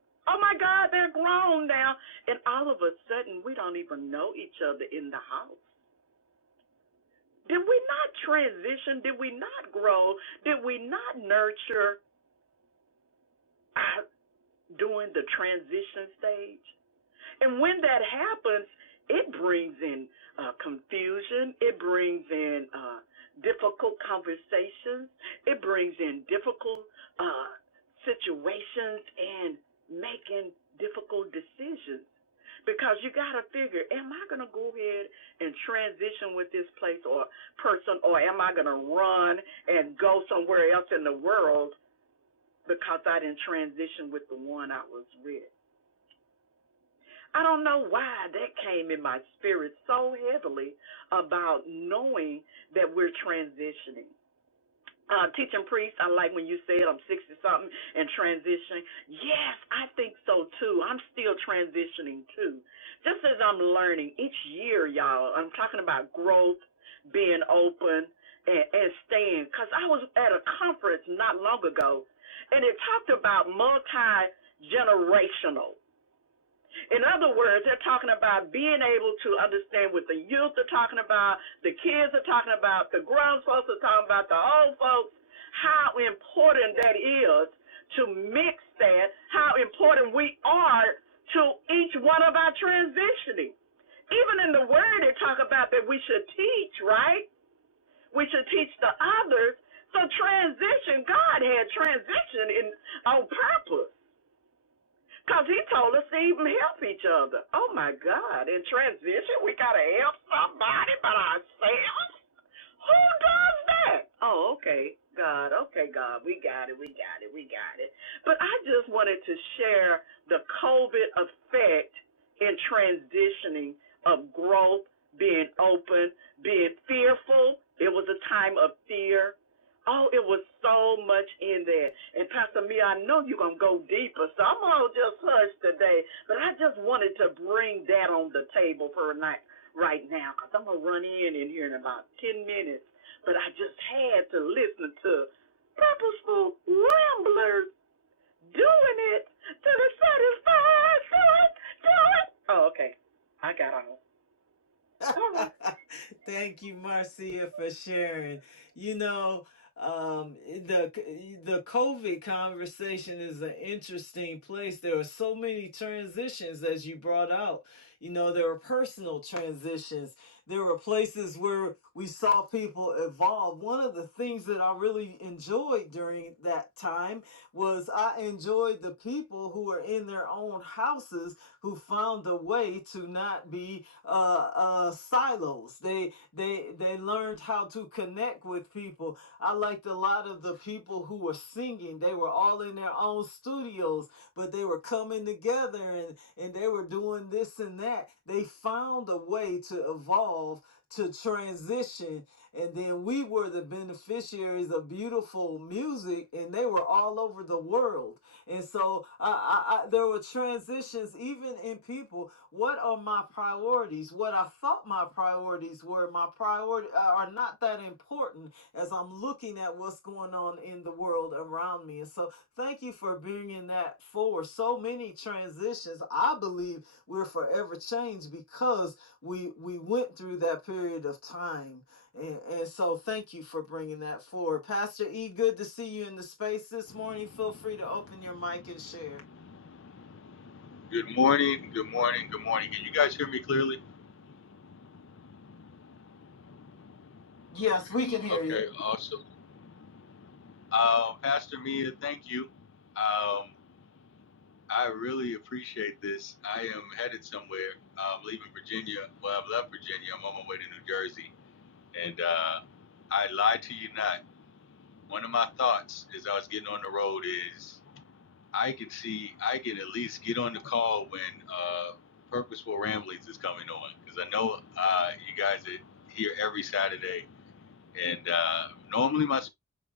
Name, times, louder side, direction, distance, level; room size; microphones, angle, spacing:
voice 1, 0.3-5.5 7.5-11.9 13.8-14.0 14.8-16.6 17.2-18.6 19.1-20.1 20.4-23.0 23.4-27.6 28.0-29.6 29.9-30.5 30.8-32.0 32.5-35.1 35.4-41.7 42.7-45.5 47.1-54.0 55.1-66.5 66.9-68.1 68.5-74.3 74.6-75.7 76.7-85.1 85.3-90.9 91.3-93.5 94.1-97.2 98.1-99.5 99.9-103.9 105.3-112.1 112.6-120.0 120.3-121.8 122.4-123.7 124.0-124.8 125.1-126.1 126.4-129.3 129.9-139.4 139.7-142.8 143.1-145.3 145.8-147.7 148.5-152.9 153.4-154.0 155.2-155.5, right 5 dB, 70° right, 0.6 m, -26 dB
voice 2, 155.0-159.4 159.8-200.6 200.9-202.2 202.5-226.8 227.1-239.2 247.5-248.6, left 3 dB, 85° left, 1.4 m, -31 dB
voice 3, 239.0-247.5 248.3-252.5 253.0-253.5 254.7-261.3 261.9-262.7 263.1-264.3 265.1-268.0 268.5-272.0 272.3-279.5, left 6 dB, 55° left, 0.4 m, -31 dB
6.1 x 3.2 x 2.2 m
head